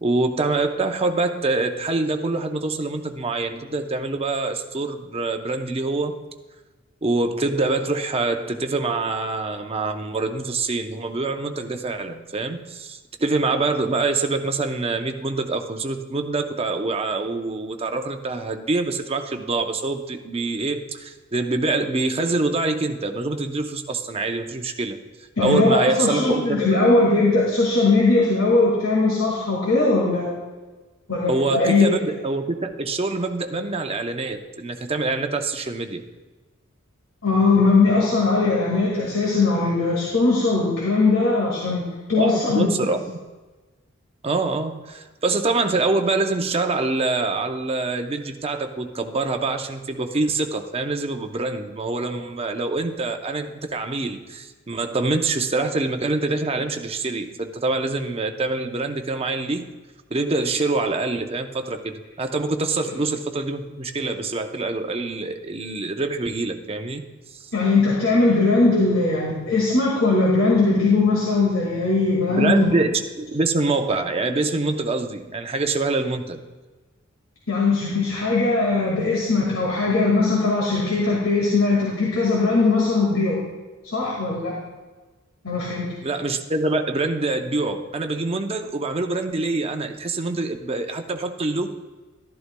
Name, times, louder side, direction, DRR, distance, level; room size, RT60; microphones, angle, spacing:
voice 1, 0.0-6.2 7.0-25.0 25.4-26.9 31.3-36.0 42.2-43.2 44.2-59.7 60.1-67.0 67.4-67.5 72.3-72.9 73.2-76.4 86.0-91.7, right 3 dB, 30° right, 6 dB, 0.6 m, -25 dB
voice 2, 25.4-30.3 31.1-32.0 37.2-41.8 42.1-42.7 67.5-72.7 77.5-83.4 83.8-84.5 85.4-85.9, left 3 dB, 85° left, -4 dB, 1.9 m, -20 dB
12.5 x 11.0 x 2.2 m, 1.2 s
head